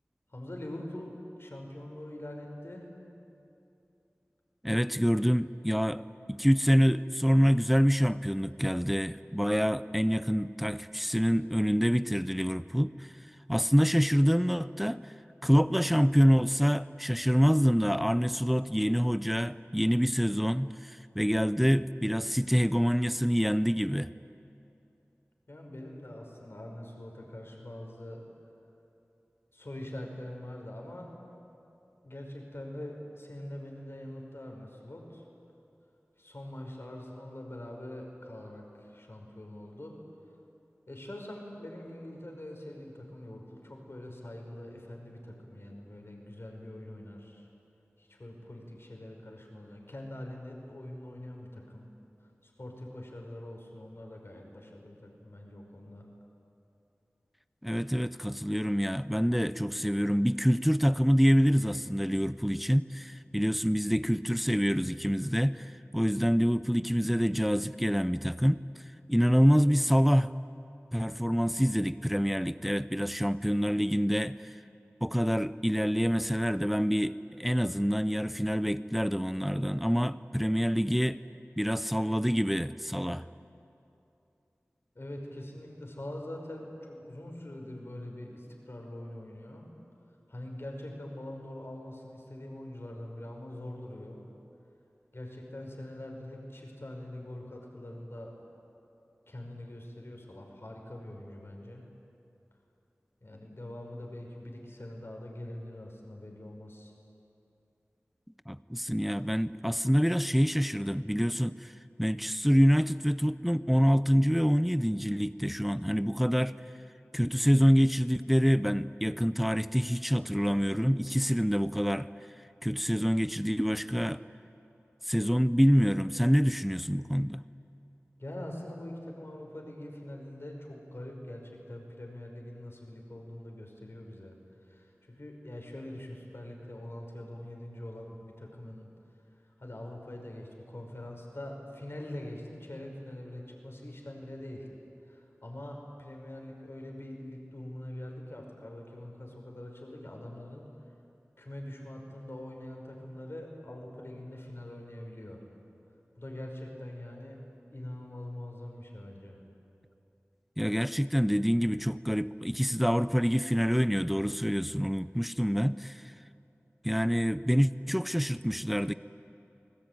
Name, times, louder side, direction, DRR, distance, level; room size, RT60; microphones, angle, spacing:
voice 1, 0.3-1.1 1.4-2.9 25.5-28.2 29.5-31.1 32.0-35.2 36.2-40.0 40.9-47.5 48.0-51.9 52.4-56.1 84.9-89.7 90.3-94.2 95.1-98.3 99.3-101.8 103.2-106.9 128.2-134.3 134.6-138.9 139.6-144.7 145.0-150.7 151.4-155.4 156.2-157.4 157.7-159.4, left 1 dB, 60° left, 1 dB, 5.5 m, -43 dB
voice 2, 4.6-6.0 6.3-13.1 13.5-15.1 15.4-24.1 57.6-68.6 69.1-70.3 70.9-74.5 75.0-81.2 81.6-83.2 108.5-111.7 112.0-116.5 117.1-122.1 122.6-124.2 125.0-127.4 160.6-166.1 166.8-168.9, equal, 5° right, 14 dB, 0.6 m, -26 dB
28.5 x 20.5 x 9.4 m, 2.8 s
wide cardioid pair, 50°, 5 cm